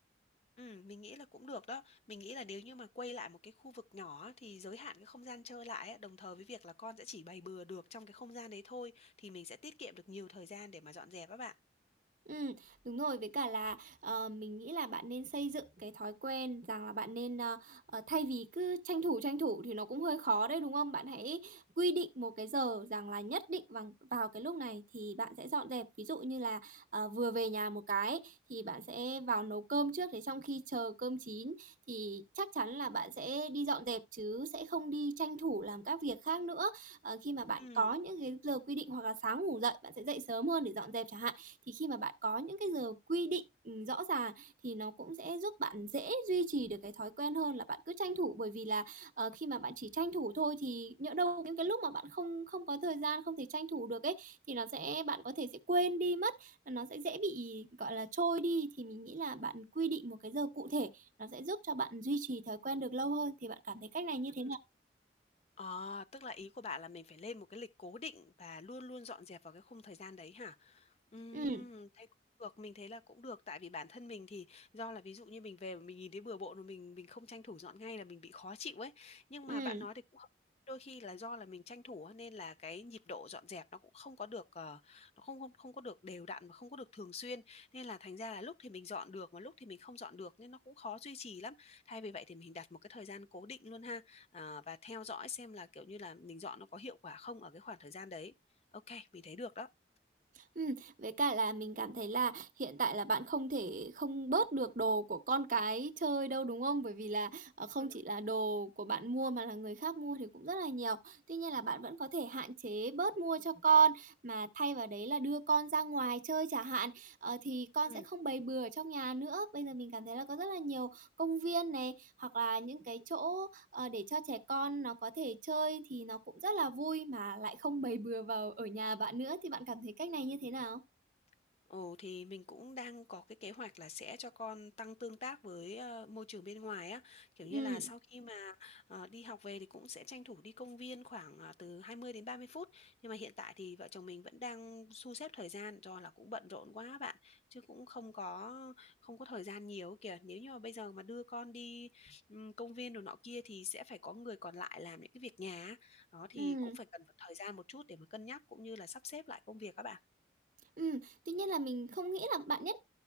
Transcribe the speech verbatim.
Ừm, mình nghĩ là cũng được đó. Mình nghĩ là nếu như mà quay lại một cái khu vực nhỏ á, thì giới hạn cái không gian chơi lại á, đồng thời với việc là con sẽ chỉ bày bừa được trong cái không gian đấy thôi, thì mình sẽ tiết kiệm được nhiều thời gian để mà dọn dẹp á bạn. Ừm, đúng rồi, với cả là, ờ, mình nghĩ là bạn nên xây dựng cái thói quen rằng là bạn nên, ờ, ờ, thay vì cứ tranh thủ, tranh thủ thì nó cũng hơi khó đấy, đúng không? Bạn hãy quy định một cái giờ rằng là nhất định vằng vào cái lúc này thì bạn sẽ dọn dẹp. Ví dụ như là, ờ, vừa về nhà một cái thì bạn sẽ vào nấu cơm trước, thế trong khi chờ cơm chín thì chắc chắn là bạn sẽ đi dọn dẹp chứ sẽ không đi tranh thủ làm các việc khác nữa. Ờ, khi mà bạn Ừm. có những cái giờ quy định hoặc là sáng ngủ dậy bạn sẽ dậy sớm hơn để dọn dẹp chẳng hạn, thì khi mà bạn có những cái giờ quy định, ừm, rõ ràng thì nó cũng sẽ giúp bạn dễ duy trì được cái thói quen hơn là bạn cứ tranh thủ. Bởi vì là, ờ, khi mà bạn chỉ tranh thủ thôi thì nhỡ đâu những cái lúc mà bạn không không có thời gian, không thể tranh thủ được ấy, thì nó sẽ bạn có thể sẽ quên đi mất, và nó sẽ dễ bị, gọi là, trôi đi. Thì mình nghĩ là bạn quy định một cái giờ cụ thể, nó sẽ giúp cho bạn duy trì thói quen được lâu hơn. Thì bạn cảm thấy cách này như thế nào? Ờ, tức là ý của bạn là mình phải lên một cái lịch cố định và luôn luôn dọn dẹp vào cái khung thời gian đấy hả? Ừm. Ừm, thấy cũng được, mình thấy là cũng được, tại vì bản thân mình thì do là ví dụ như mình về mà mình nhìn thấy bừa bộn mà mình mình không tranh thủ dọn ngay là mình bị khó chịu ấy. Nhưng mà bạn Ừm. nói thì cũng hợp đôi khi là do là mình tranh thủ á, nên là cái nhịp độ dọn dẹp nó cũng không có được, ờ, nó không không không có được đều đặn và không có được thường xuyên, nên là thành ra là lúc thì mình dọn được mà lúc thì mình không dọn được nên nó cũng khó duy trì lắm. Thay vì vậy thì mình đặt một cái thời gian cố định luôn ha, ờ, và theo dõi xem là, kiểu như là, mình dọn nó có hiệu quả không ở cái khoảng thời gian đấy. Ô kê, mình thấy được đó. Ừm, với cả là mình cảm thấy là hiện tại là bạn không thể không bớt được đồ của con cái chơi đâu, đúng không? Bởi vì là, ờ, không Ừm. chỉ là đồ của bạn mua mà là người khác mua thì cũng rất là nhiều. Tuy nhiên là bạn vẫn có thể hạn chế bớt mua cho con, mà thay vào đấy là đưa con ra ngoài chơi chẳng hạn, ờ, thì con sẽ Ừm. không bày bừa ở trong nhà nữa. Bây giờ mình cảm thấy là có rất là nhiều công viên này, hoặc là những cái chỗ, ờ, để cho trẻ con nó có thể chơi thì nó cũng rất là vui mà lại không bày bừa vào ở nhà bạn nữa. Thì bạn cảm thấy cách này như thế nào? Ồ, thì mình cũng đang có cái kế hoạch là sẽ cho con tăng tương tác với, ơ, môi trường bên ngoài á. Kiểu như là, Ừm. sau khi mà, ờ, đi học về thì cũng sẽ tranh thủ đi công viên khoảng, ờ, từ hai mươi đến ba mươi phút. Nhưng mà hiện tại thì vợ chồng mình vẫn đang xu xếp thời gian do là cũng bận rộn quá á bạn, chứ cũng không có không có thời gian nhiều á kìa. Nếu như mà bây giờ mà đưa con đi, ừm, công viên đồ nọ kia thì sẽ phải có người còn lại làm những cái việc nhà á. Đó, thì cũng Ừm. phải cần thời gian một chút để mà cân nhắc cũng như là sắp xếp lại công việc á bạn. Ừm, tuy nhiên là mình không nghĩ là bạn nhất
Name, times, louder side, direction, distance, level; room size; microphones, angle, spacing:
voice 1, 0.6-11.6 37.6-38.0 64.4-64.6 65.6-72.1 72.4-80.3 80.7-98.3 98.7-99.7 107.9-108.0 117.9-118.1 131.7-160.0, left 3 dB, 35° left, 0.5 m, -47 dB
voice 2, 12.3-64.6 71.3-71.6 79.5-79.8 100.4-130.8 137.5-137.8 156.4-156.8 160.8-162.8, right 3 dB, 45° right, 0.8 m, -36 dB
13.0 x 5.3 x 2.2 m
head